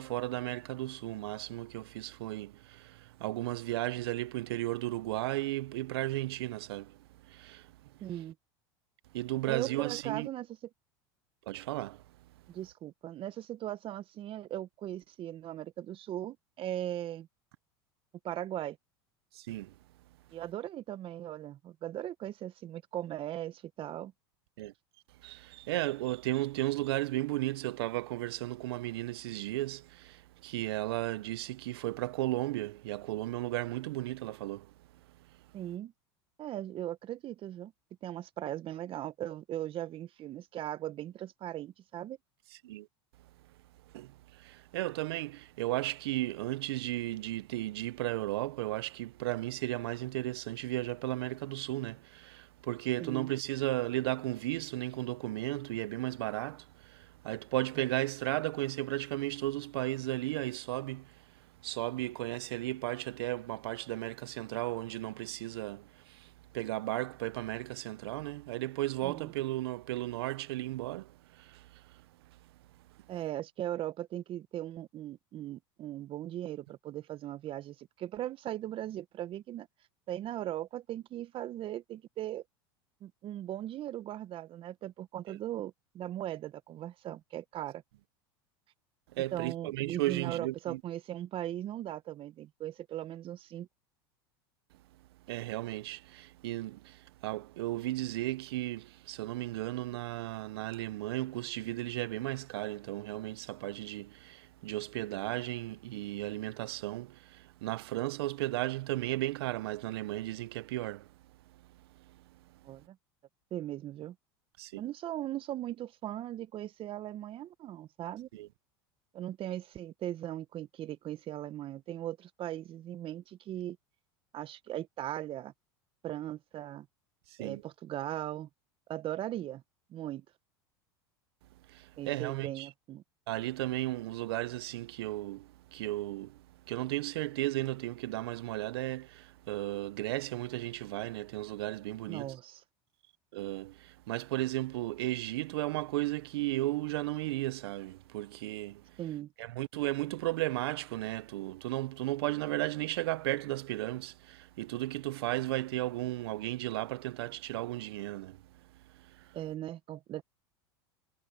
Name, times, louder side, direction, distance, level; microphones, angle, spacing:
voice 1, 0.0-8.2 9.1-10.3 11.5-12.0 19.3-19.7 24.6-24.7 25.2-34.7 35.3-35.4 42.5-42.9 43.9-72.0 72.3-72.4 85.3-85.4 89.1-90.8 95.3-111.1 112.1-112.2 114.6-114.8 118.3-118.5 127.3-127.6 131.7-132.7 133.3-142.4 143.3-149.0 149.4-158.4 158.8-159.4, right 17 dB, 75° right, 0.9 m, -35 dB
voice 2, 8.0-8.3 9.5-10.5 12.5-17.3 18.2-18.8 20.3-24.1 35.5-35.9 36.4-37.7 38.0-42.2 53.0-53.3 57.8-57.9 69.0-69.3 73.1-79.7 80.1-82.4 83.0-87.8 89.3-93.7 112.6-113.0 113.5-114.1 114.8-118.3 119.1-123.8 124.3-125.5 126.0-126.9 127.4-128.5 128.9-129.6 129.9-130.2 132.0-133.0 142.1-142.6 149.0-149.3 159.3-160.2, right 13 dB, 40° right, 1.5 m, -39 dB
hypercardioid pair, 95°, 13 cm